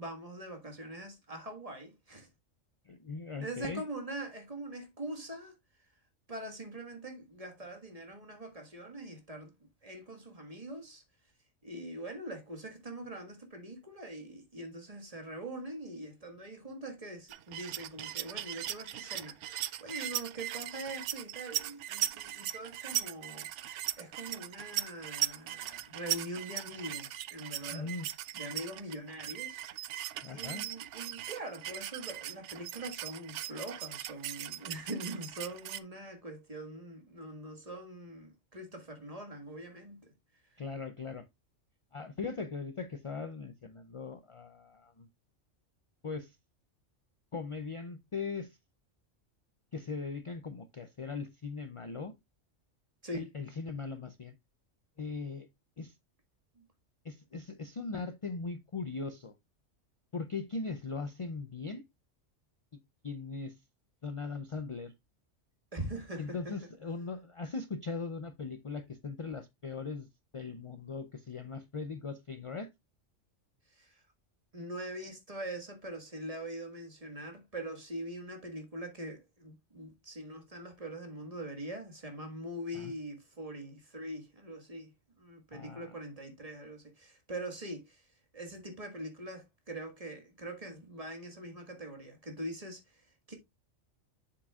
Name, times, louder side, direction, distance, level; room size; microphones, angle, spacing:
voice 1, 0.0-2.3 3.4-5.6 6.3-9.5 9.8-11.0 11.6-23.5 24.0-27.9 28.3-29.6 30.3-40.1 53.0-53.3 56.6-56.7 65.7-66.5 73.7-74.0 74.5-84.9 85.2-88.0 88.3-92.8 93.3-93.4, right 1 dB, 30° right, 1.8 m, -43 dB
voice 2, 2.9-3.8 27.7-28.1 30.2-30.7 40.6-41.3 41.9-45.1 46.0-46.4 47.3-48.6 49.7-52.1 53.1-54.3 55.0-55.5 55.8-56.0 57.0-59.3 60.1-61.8 63.0-63.6 64.0-64.9 66.2-70.1 70.3-72.7 82.7-82.9 85.5-85.9, left 4 dB, 40° left, 0.4 m, -39 dB
sound 1, 17.3-35.8, right 12 dB, 70° right, 0.9 m, -39 dB
7.5 x 7.0 x 2.4 m
omnidirectional pair, 1.3 m